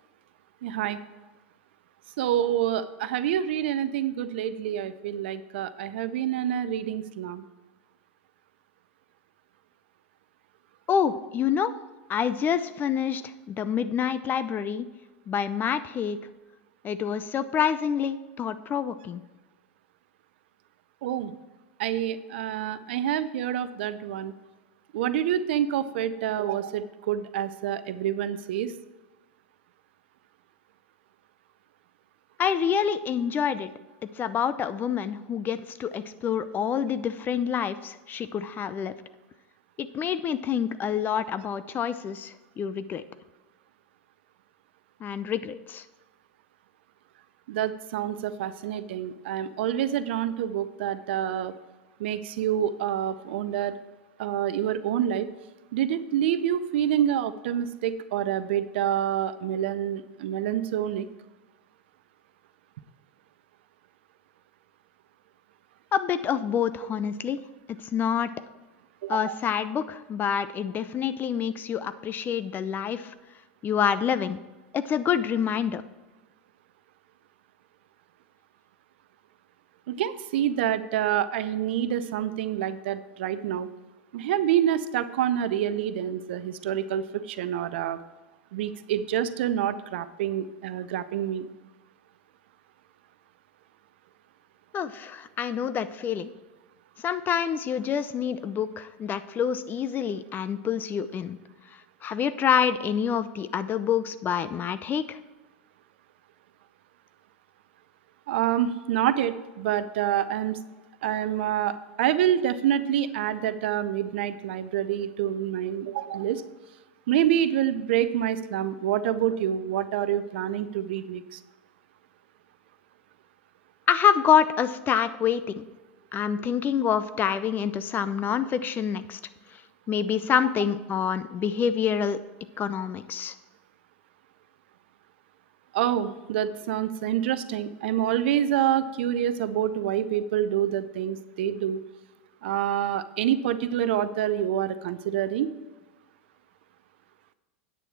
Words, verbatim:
Yeah, hi. So, uh, have you read anything good lately? I feel like uh, I have been in a reading slump. Oh, you know, I just finished The Midnight Library by Matt Haig. It was surprisingly thought provoking. Oh, I uh, I have heard of that one. What did you think of it? Uh, was it good as uh, everyone says? I really enjoyed it. It's about a woman who gets to explore all the different lives she could have lived. It made me think a lot about choices you regret and regrets. That sounds uh, fascinating. I'm always uh, drawn to book that uh, makes you uh, wonder uh, your own life. Did it leave you feeling uh, optimistic or a bit uh, melan- melancholic? A bit of both, honestly. It's not a sad book, but it definitely makes you appreciate the life you are living. It's a good reminder. I can see that uh, I need uh, something like that right now. I have been uh, stuck on a really dense uh, historical fiction or uh, weeks. It just uh, not grabbing, uh, grabbing me. Oof, I know that feeling. Sometimes you just need a book that flows easily and pulls you in. Have you tried any of the other books by Matt Haig? Um, not it, but uh, I'm, I'm, uh, I will definitely add that uh, midnight library to my list. Maybe it will break my slump. What about you? What are you planning to read next? I have got a stack waiting. I'm thinking of diving into some non-fiction next. Maybe something on behavioral economics. Oh, that sounds interesting. I'm always uh, curious about why people do the things they do. Uh, any particular author you are considering?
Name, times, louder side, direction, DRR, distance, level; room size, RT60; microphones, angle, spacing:
voice 1, 0.6-1.0 2.2-7.4 21.0-21.3 21.8-24.3 24.9-28.7 47.5-51.5 52.0-53.7 54.2-55.3 55.7-61.1 69.0-69.4 79.9-83.7 84.1-88.0 88.5-91.5 108.3-110.6 111.0-116.4 117.1-121.4 135.7-141.8 142.4-145.5, right 10 dB, 60° right, 14 dB, 0.6 m, -27 dB
voice 2, 10.9-11.7 12.1-13.2 13.5-14.9 15.3-16.2 16.8-19.2 32.4-33.7 34.2-38.9 39.8-43.0 45.0-45.8 65.9-67.4 67.9-68.3 69.1-73.1 73.6-74.4 74.7-75.8 94.7-96.3 97.0-101.4 102.0-105.2 123.9-125.6 126.1-129.2 129.9-132.2 132.6-133.3, left 8 dB, 30° left, 13 dB, 0.6 m, -27 dB
9.9 x 8.5 x 4.6 m, 1.2 s
figure-of-eight pair, 85°, 7 cm